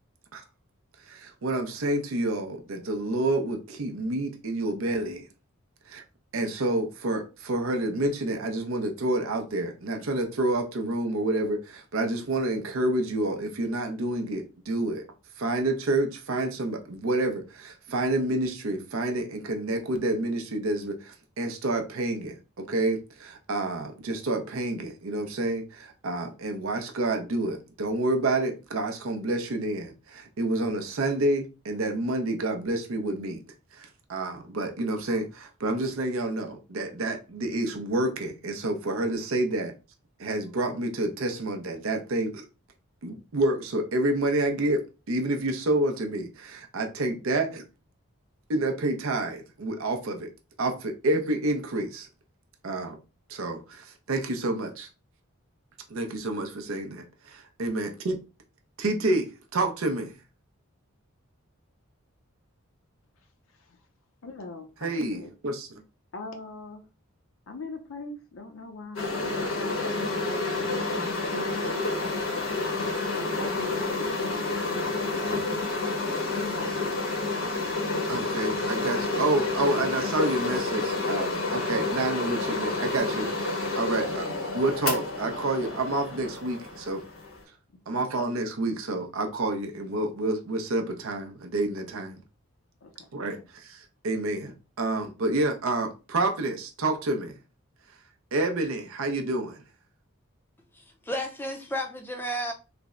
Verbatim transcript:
What I'm saying to y'all, that the Lord will keep meat in your belly. And so for for her to mention it, I just wanted to throw it out there. Not trying to throw out the room or whatever, but I just want to encourage you all. If you're not doing it, do it. Find a church, find somebody, whatever. Find a ministry, find it and connect with that ministry that's and start paying it. Okay, uh, just start paying it. You know what I'm saying? Uh, and watch God do it. Don't worry about it. God's gonna bless you then. It was on a Sunday, and that Monday God blessed me with meat. Uh, but you know what I'm saying? But I'm just letting y'all know that that it's working. And so for her to say that has brought me to a testimony that that thing works. So every money I get, even if you sow unto me, I take that and I pay tithe off of it, off of every increase. Uh, so thank you so much. Thank you so much for saying that. Amen. T T, talk to me. Hello, Hey, Prophet. what's Uh, I'm in a place, don't know why I'm having difficulty um okay? I got you. Oh, oh, and I saw your message. Uh, okay, now I know what you meant. I got you. All right, uh, we'll talk. I call you. I'm off next week, so I'm off all next week. So I'll call you, and we'll we'll we'll set up a time, a date and a time. okay. Right. Amen. Um, but yeah, uh, Prophetess, talk to me. Ebony, how you doing? Blessings, Prophet Jarrell.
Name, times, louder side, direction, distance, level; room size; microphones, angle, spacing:
voice 1, 1.0-5.3 5.9-6.0 6.3-15.0 15.4-33.4 33.7-39.7 40.2-42.4 43.0-44.8 45.1-47.6 48.5-50.3 50.6-52.1 52.6-53.0 53.3-54.9 55.9-58.2 58.8-60.1 64.8-65.7 78.1-84.2 84.5-87.0 87.9-92.2 93.1-97.4 98.3-99.6, right 2 dB, 75° right, 0.6 m, -29 dB
voice 2, 63.5-63.8 64.2-65.3 66.1-66.8 67.5-72.3 73.1-74.5 75.0-75.3 75.6-75.8 76.4-77.0 77.4-77.7 84.0-84.1 87.9-88.0 92.8-93.1, left 2 dB, 70° left, 0.6 m, -43 dB
sound 1, 69.0-87.4, left 3 dB, 90° left, 1.1 m, -29 dB
voice 3, 100.7-102.5, equal, 10° left, 0.4 m, -32 dB
3.3 x 2.0 x 3.6 m
head